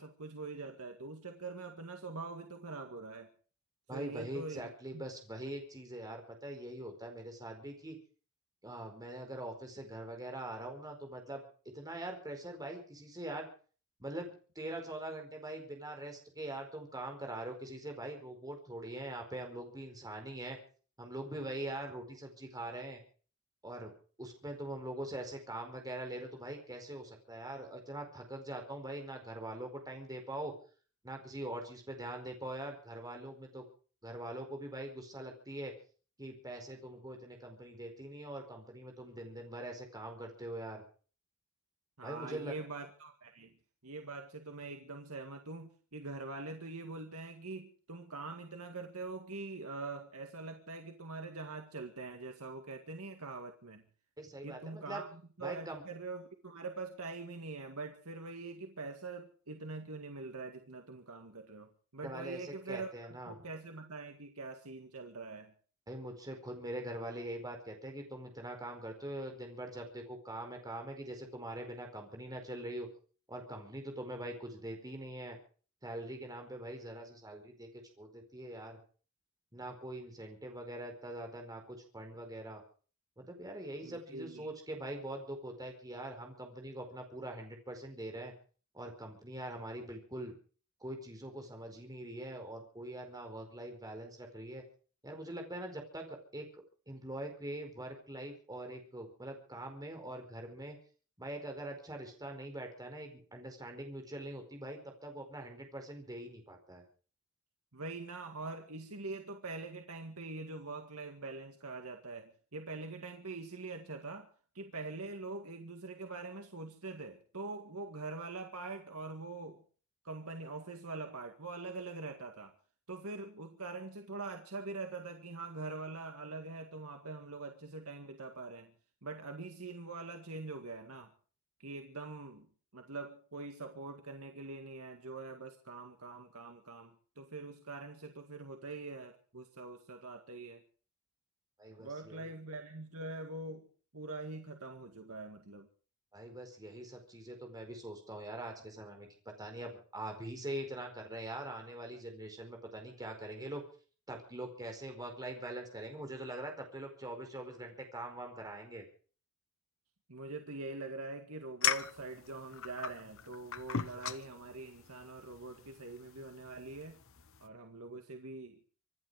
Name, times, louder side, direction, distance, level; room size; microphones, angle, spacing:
voice 1, 0.0-3.3 3.9-5.0 42.0-43.5 43.8-53.8 54.4-62.9 63.3-65.5 83.8-84.5 107.7-114.3 114.5-119.6 120.0-122.5 122.9-128.7 129.0-131.1 131.6-132.5 132.7-140.6 141.8-143.7 143.9-145.7 160.1-167.0 167.4-168.6, right 3 dB, 85° right, 2.0 m, -44 dB
voice 2, 3.9-8.0 8.6-13.5 14.0-20.6 21.0-23.0 23.6-23.9 24.2-30.5 31.0-33.6 34.0-35.7 36.2-40.8 42.0-42.5 54.2-55.0 55.4-55.8 62.0-63.3 65.9-72.9 73.3-75.4 75.8-77.7 78.0-78.8 79.5-82.6 83.2-88.3 88.7-90.3 90.8-94.6 95.0-96.5 96.9-100.8 101.2-106.8 141.6-142.3 146.1-153.6 154.1-158.8, right 1 dB, 15° right, 4.8 m, -43 dB
sound 1, 161.6-167.5, left 8 dB, 65° left, 1.2 m, -40 dB
26.5 x 11.0 x 5.0 m
head